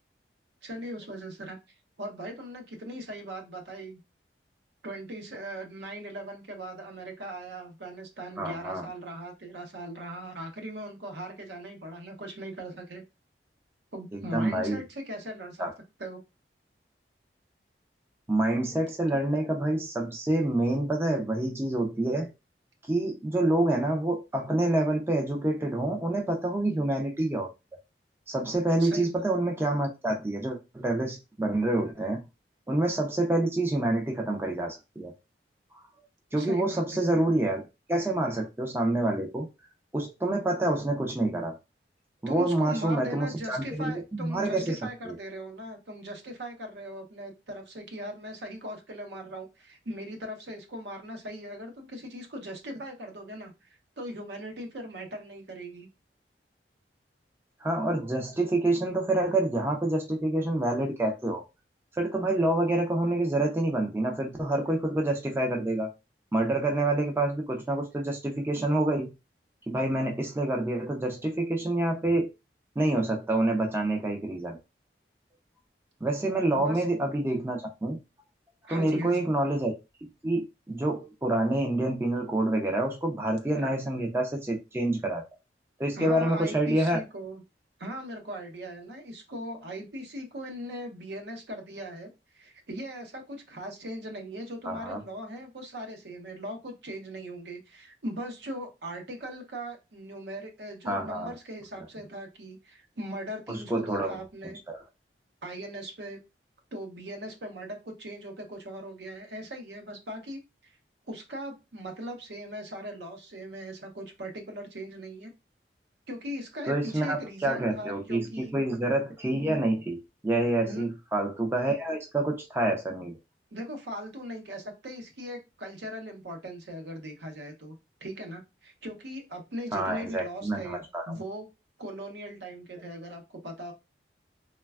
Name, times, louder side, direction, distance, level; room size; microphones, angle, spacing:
voice 1, 0.6-1.6 2.0-4.0 4.8-13.0 13.9-15.7 16.0-16.2 28.8-29.2 36.4-37.0 42.3-53.7 54.0-55.9 76.5-76.8 78.6-79.3 83.5-83.8 86.0-87.4 87.8-92.1 92.3-104.6 105.4-106.2 106.7-110.7 111.1-115.3 116.1-118.5 120.6-120.8 123.5-127.7 128.0-130.8 131.1-131.5 131.8-133.7, right 1 dB, 75° right, 0.7 m, -39 dB
voice 2, 8.4-8.9 14.1-14.8 15.6-15.7 18.3-22.3 22.9-27.5 28.3-32.2 32.7-35.1 36.3-37.6 37.9-39.5 39.9-41.6 42.2-44.8 45.0-45.2 57.6-61.4 62.0-65.9 66.3-69.1 69.7-72.3 72.8-74.6 76.0-78.0 78.7-79.7 80.2-85.2 85.8-87.0 94.7-95.0 100.9-101.3 103.5-104.2 104.7-104.8 116.6-123.1 129.7-131.2, right 1 dB, 15° right, 0.4 m, -27 dB
3.1 x 2.2 x 2.3 m
head